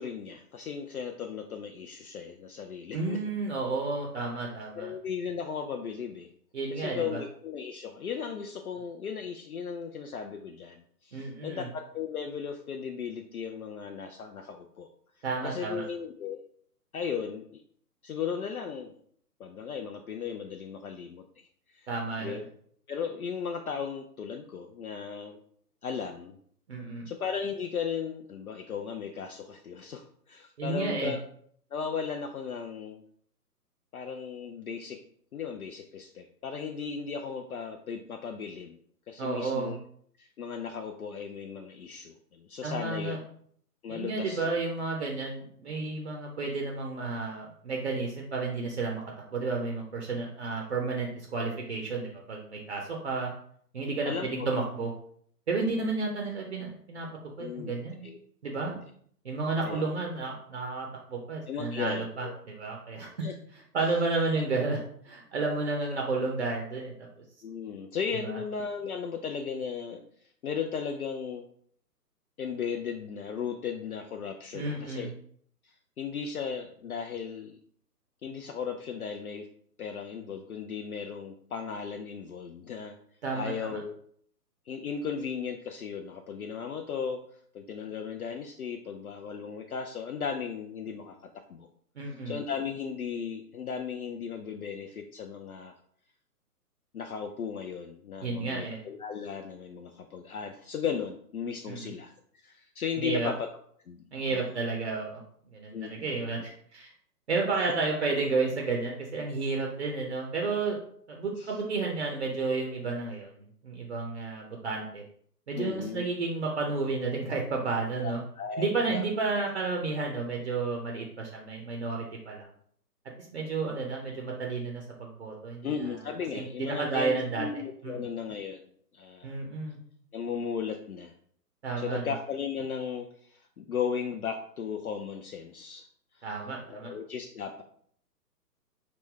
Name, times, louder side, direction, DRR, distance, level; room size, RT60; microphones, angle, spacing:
voice 1, 0.0-3.2 4.7-6.3 6.7-14.9 15.4-16.4 16.9-17.6 18.0-18.9 19.4-21.9 22.2-22.4 22.9-25.4 25.8-26.4 27.1-31.2 31.7-33.0 33.9-35.0 35.3-38.8 39.1-39.8 40.2-43.1 43.8-44.5 54.1-54.3 55.7-55.8 57.4-57.7 58.0-58.2 58.5-58.8 59.6-59.8 61.5-62.4 63.2-63.3 67.4-71.5 72.4-75.1 75.6-77.6 78.2-79.5 79.8-83.0 83.3-83.9 84.7-87.2 87.5-91.7 92.1-95.7 96.9-102.1 102.4-103.5 103.9-104.0 104.3-104.4 105.7-106.2 111.4-111.5 115.6-116.1 118.0-119.0 125.6-129.4 130.1-131.1 131.8-135.9 136.1-136.3 136.7-137.6, left 6 dB, 65° left, 5 dB, 0.5 m, -36 dB
voice 2, 2.9-4.9 6.5-7.0 11.1-11.7 15.2-15.8 21.9-22.4 26.7-27.1 30.6-31.1 39.2-39.7 42.6-43.2 43.9-49.0 49.3-53.3 53.7-54.9 55.5-57.1 57.4-58.0 58.4-58.7 59.2-63.1 63.7-67.1 68.2-68.4 74.5-75.1 83.2-83.8 92.0-92.4 98.2-98.8 101.7-101.9 103.0-103.3 104.1-105.2 105.5-106.9 107.3-110.8 111.1-115.0 115.5-118.2 118.6-122.5 123.3-125.9 126.3-127.5 127.8-128.1 129.2-129.8 131.6-132.1 136.2-136.9, right 3 dB, 45° right, 0 dB, 0.7 m, -32 dB
4.9 x 2.2 x 3.6 m, 0.62 s
figure-of-eight pair, 135°, 48 cm